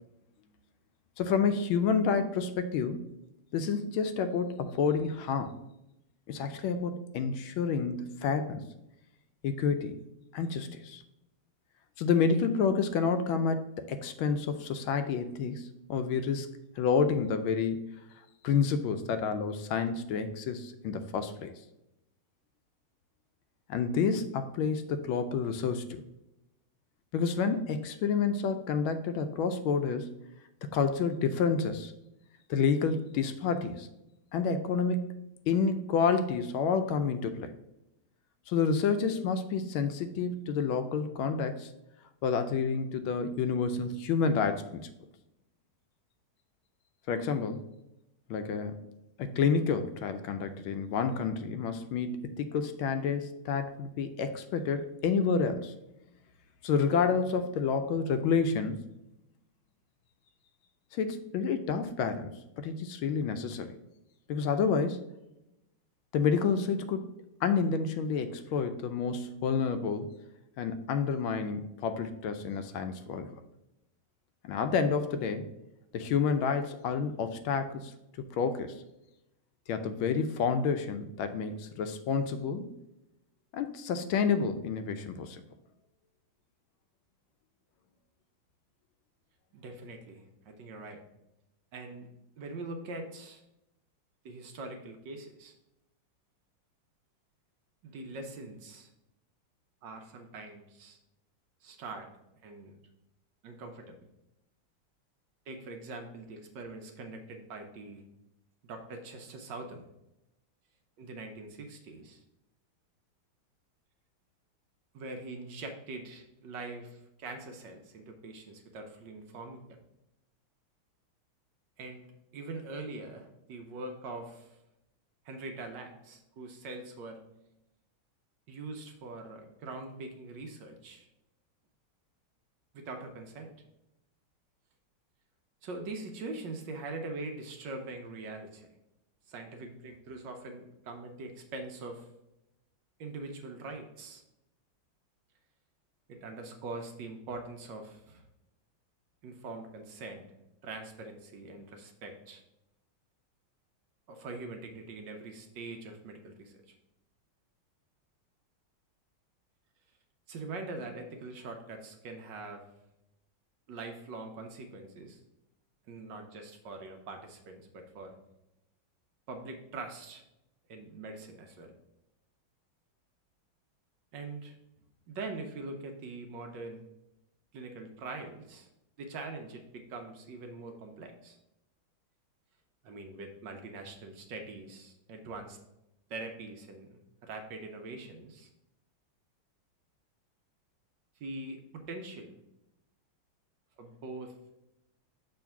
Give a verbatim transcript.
So, from a human right perspective, this isn't just about avoiding harm, it's actually about ensuring the fairness, equity, and justice. So, the medical progress cannot come at the expense of society ethics, or we risk eroding the very principles that allow science to exist in the first place. And this applies to global research too. Because when experiments are conducted across borders, the cultural differences, the legal disparities, and the economic inequalities all come into play. So the researchers must be sensitive to the local context while adhering to the universal human rights principles. For example, like a, a clinical trial conducted in one country must meet ethical standards that would be expected anywhere else. So, regardless of the local regulations, so it's really tough balance, but it is really necessary because otherwise, the medical research could unintentionally exploit the most vulnerable and undermining public trust in a science world. And at the end of the day, the human rights aren't obstacles to progress. They are the very foundation that makes responsible and sustainable innovation possible. Definitely. I think you're right. And when we look at the historical cases, the lessons are sometimes stark and uncomfortable. Take, for example, the experiments conducted by the doctor Chester Southam in the nineteen sixties, where he injected live cancer cells into patients without fully informing them. And even earlier, the work of Henrietta Lacks, whose cells were used for groundbreaking research without her consent. So these situations they highlight a very disturbing reality. Scientific breakthroughs often come at the expense of individual rights. It underscores the importance of informed consent, transparency, and respect for human dignity in every stage of medical research. It's a reminder that ethical shortcuts can have lifelong consequences, and not just for you know participants, but for public trust in medicine as well. And then, if you look at the modern clinical trials, the challenge it becomes even more complex. I mean, with multinational studies, advanced therapies, and rapid innovations, the potential for both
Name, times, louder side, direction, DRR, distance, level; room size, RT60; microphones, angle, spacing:
voice 1, 1.2-3.1 3.5-5.5 6.3-8.6 9.4-10.0 10.3-11.0 12.0-16.5 16.8-17.8 18.4-21.5 23.7-26.0 27.1-30.2 30.6-31.9 32.5-33.9 34.3-37.5 38.5-41.7 42.2-44.9 47.1-47.7 48.3-48.9 49.2-55.7 56.6-58.9 60.9-63.8 64.3-65.0 66.1-67.1 67.4-70.2 70.6-73.4 74.4-75.5 75.9-77.9 78.2-78.8 79.7-82.7 83.5-85.4, left 5 dB, 75° left, 9 dB, 1.3 m, -29 dB
voice 2, 89.5-91.0 91.7-92.1 92.4-93.4 94.2-95.5 97.8-98.9 99.8-101.0 101.6-102.1 102.4-102.8 103.4-104.0 105.5-108.0 108.6-109.9 111.0-112.2 114.9-119.8 121.8-122.1 122.3-124.6 125.2-127.2 128.5-131.1 132.7-133.5 135.6-138.7 139.3-142.1 143.0-144.2 146.1-148.2 149.2-150.2 150.6-152.4 154.1-156.5 160.3-162.6 163.7-165.2 165.9-168.1 169.3-170.2 170.7-171.7 174.1-174.5 175.1-176.9 177.5-178.7 179.0-181.4 182.8-185.6 186.1-188.5 191.2-192.3 193.8-194.3, right 3 dB, 65° right, 4 dB, 1.3 m, -43 dB
6.3 x 3.3 x 5.7 m, 0.89 s
omnidirectional pair, 2.3 m